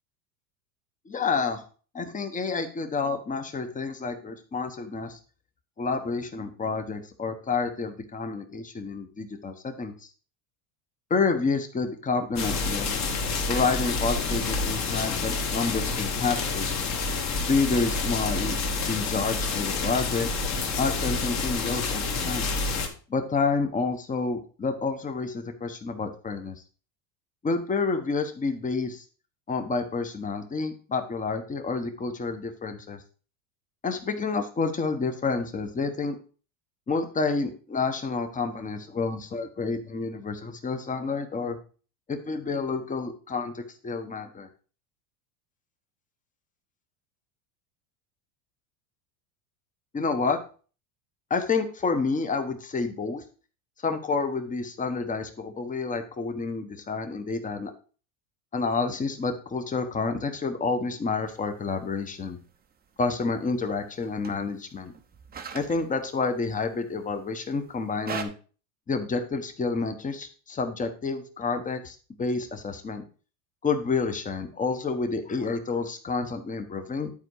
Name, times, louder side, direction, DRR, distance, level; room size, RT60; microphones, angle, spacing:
voice 1, 1.0-1.6 1.9-5.2 5.8-10.1 11.1-13.0 13.5-16.7 17.5-20.3 20.8-22.5 23.1-26.6 27.4-29.0 29.5-33.0 33.8-36.2 36.9-41.6 42.1-44.5 49.9-50.4 51.3-53.2 53.8-57.7 58.5-62.4 63.0-64.9 65.5-68.3 68.9-73.0 73.6-77.1, left 4 dB, 15° left, 7 dB, 1.2 m, -29 dB
sound 1, 12.4-22.9, left 4 dB, 35° left, 1.8 m, -28 dB
sound 2, 61.2-68.2, right 6 dB, 20° right, 0.9 m, -43 dB
11.0 x 4.4 x 4.8 m, 0.39 s
supercardioid pair, 115°, 47 cm